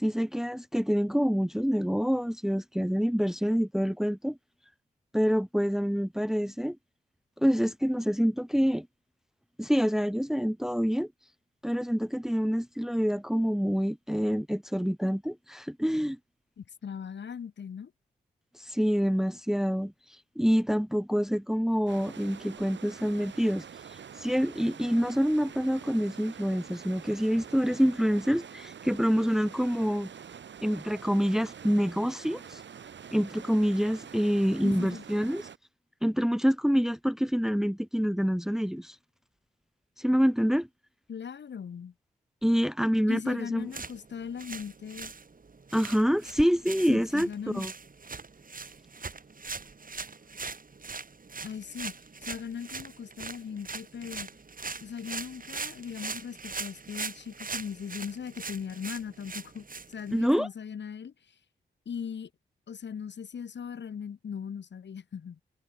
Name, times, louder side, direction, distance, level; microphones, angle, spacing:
voice 1, 0.0-4.4 5.1-6.8 7.4-8.9 9.6-11.1 11.6-16.2 18.6-19.9 20.4-23.6 24.2-30.1 30.6-32.6 33.1-35.5 36.0-39.0 40.0-40.7 42.4-43.7 45.7-47.7 60.1-60.5, equal, ahead, 1.1 m, -26 dB
voice 2, 16.6-17.9 34.6-35.0 41.1-41.9 43.1-45.1 46.9-47.7 51.4-51.9 52.2-54.3 54.8-61.3 61.9-62.3 62.7-65.4, left 7 dB, 75° left, 4.6 m, -39 dB
sound 1, 21.9-35.6, right 7 dB, 80° right, 6.4 m, -46 dB
sound 2, 43.6-60.4, right 4 dB, 50° right, 4.9 m, -41 dB
cardioid pair, 50°, 18 cm